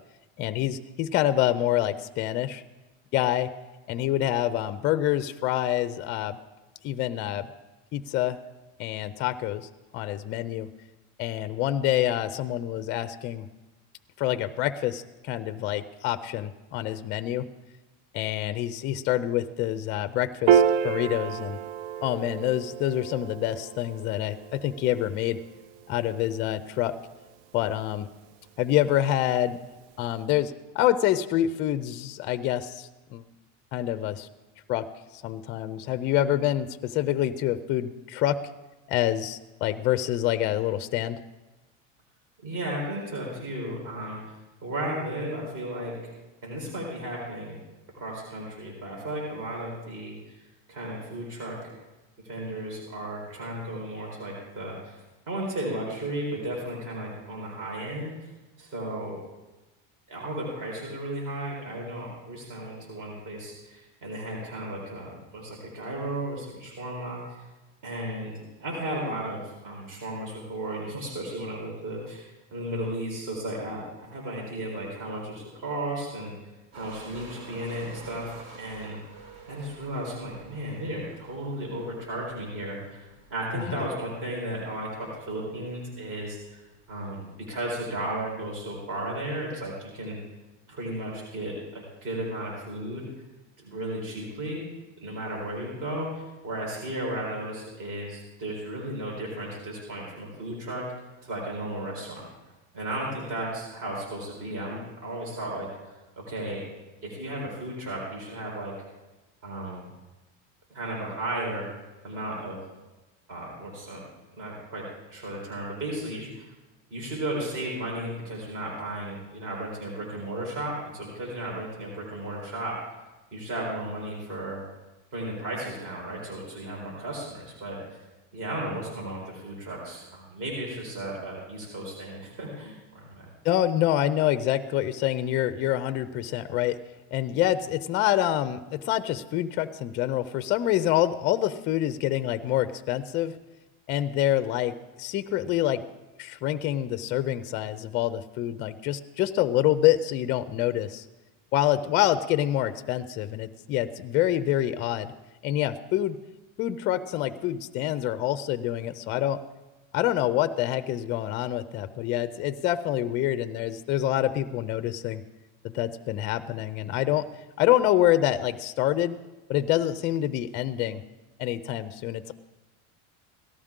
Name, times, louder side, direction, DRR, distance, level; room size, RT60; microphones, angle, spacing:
voice 1, 0.4-2.6 3.1-3.5 3.9-6.4 6.8-7.5 7.9-8.4 8.8-9.7 9.9-10.7 11.2-13.5 14.2-17.5 18.1-21.6 22.0-25.4 25.9-26.9 27.5-28.1 28.6-29.6 30.0-33.2 33.7-34.3 34.7-34.9 35.1-38.4 38.9-41.2 83.7-83.8 133.4-136.8 137.1-143.3 143.9-145.8 146.2-151.1 151.5-155.1 155.4-156.2 156.6-159.4 159.9-165.2 165.6-167.3 167.6-169.2 169.5-171.0 171.4-172.3, left 13 dB, 30° left, 12 dB, 0.4 m, -26 dB
Piano, 20.5-27.1, right 8 dB, 85° right, 0.7 m, -28 dB
voice 2, 42.4-44.2 44.6-46.0 46.4-47.6 47.9-50.4 50.7-51.7 52.2-55.0 55.3-58.1 58.6-59.2 60.1-67.4 67.8-76.3 76.8-79.0 79.5-86.6 86.9-90.2 90.7-93.1 93.6-94.6 95.0-100.8 101.2-102.3 102.7-105.7 106.2-106.6 107.0-108.7 109.4-109.9 110.7-111.7 112.0-112.6 113.3-114.0 114.4-114.8 115.1-116.5 116.9-122.7 123.3-124.6 125.1-128.0 128.3-133.3, right 1 dB, 45° right, -2 dB, 4.5 m, -34 dB
sound 1, 76.7-88.7, right 3 dB, 60° right, 3.8 m, -50 dB
17.5 x 13.5 x 3.7 m, 1.1 s
supercardioid pair, 155°, 35 cm